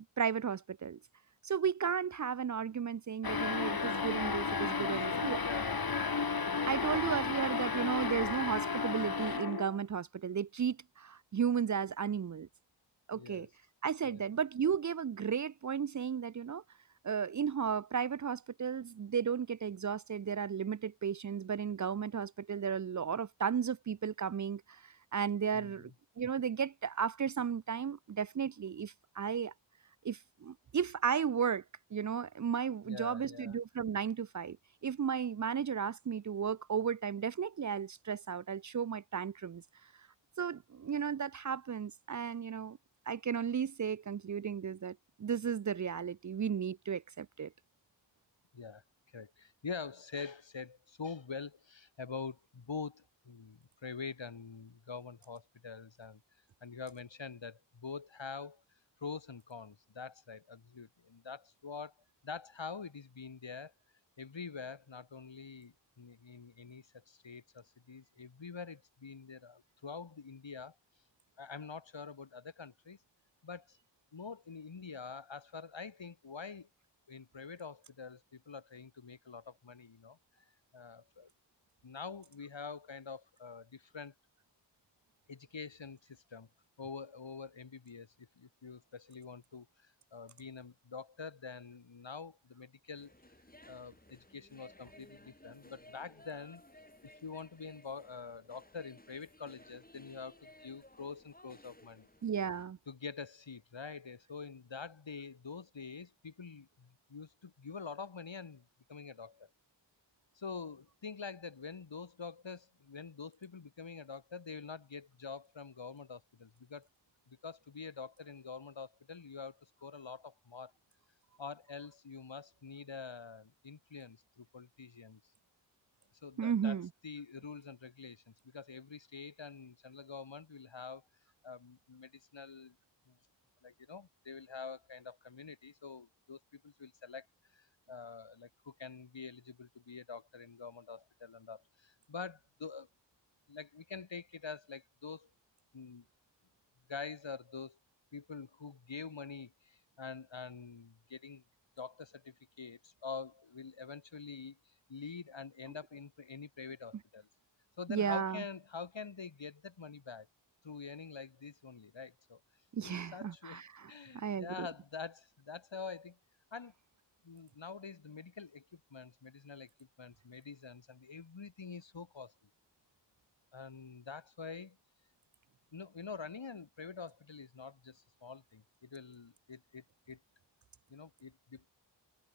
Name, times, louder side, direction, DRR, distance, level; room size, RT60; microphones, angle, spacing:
voice 1, 0.2-1.0 1.4-5.4 6.7-12.5 13.1-13.5 13.8-16.6 17.0-25.9 26.2-29.5 30.0-31.6 31.9-34.6 34.8-39.6 40.4-42.8 43.1-47.5 102.2-102.8 126.4-126.9 157.9-158.4 162.7-164.7, right 7 dB, 45° right, 0.4 m, -34 dB
sound 1, 3.2-9.8, left 5 dB, 55° left, 1.3 m, -33 dB
voice 2, 4.8-6.2 6.9-7.0 13.1-13.5 14.0-14.2 25.5-25.9 32.9-33.6 48.5-48.8 49.1-56.2 56.6-58.6 59.0-61.9 62.2-63.7 64.2-70.8 71.4-73.0 73.4-73.8 74.1-76.7 77.1-80.2 80.7-81.3 81.8-84.1 85.3-86.5 86.8-93.1 93.7-96.6 97.0-102.1 102.9-109.5 110.4-116.9 117.3-120.7 121.4-125.2 126.2-126.8 127.0-131.0 131.4-132.8 133.1-133.2 133.6-137.3 137.5-142.9 143.5-145.3 145.7-146.1 146.9-147.8 148.1-151.4 151.8-157.3 157.8-160.3 160.6-162.4 162.8-166.2 166.5-166.7 167.2-169.7 170.0-172.3 173.5-174.8 175.7-180.2 180.9-181.7, left 5 dB, 85° left, 2.1 m, -46 dB
sound 2, 92.9-102.6, left 1 dB, 20° left, 5.9 m, -59 dB
open air
wide cardioid pair, 50°, 44 cm